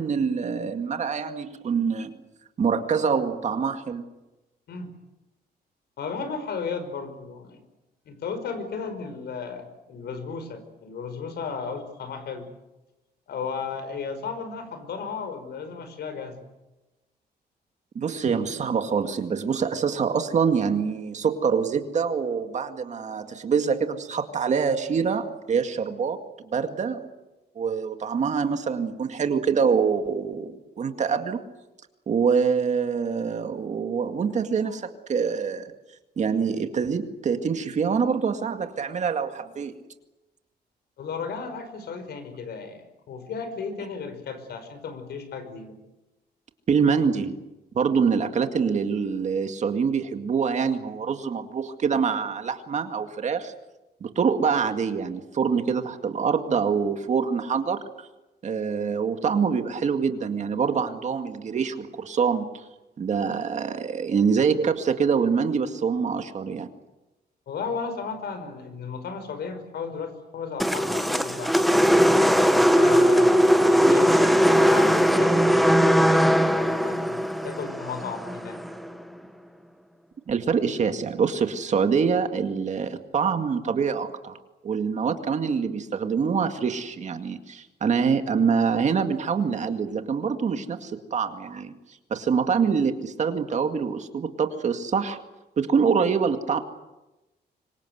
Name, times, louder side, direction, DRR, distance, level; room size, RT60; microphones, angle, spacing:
voice 1, 0.0-2.1 2.6-4.1 18.0-27.1 27.6-31.4 32.1-35.7 36.2-39.8 46.7-47.4 47.7-53.5 54.0-58.1 58.4-62.7 63.0-66.7 80.3-84.4 84.6-91.7 92.1-95.2 95.6-96.6, right 6 dB, 45° right, 7 dB, 2.1 m, -25 dB
voice 2, 6.0-7.6 8.1-12.5 13.3-16.4 41.0-45.8 67.5-71.6 72.7-73.4 73.8-76.3 76.5-78.6, left 5 dB, 70° left, 9 dB, 5.4 m, -34 dB
sound 1, 70.6-78.9, equal, ahead, 1.2 m, -19 dB
26.0 x 23.5 x 8.0 m, 1.0 s
wide cardioid pair, 170°, 17 cm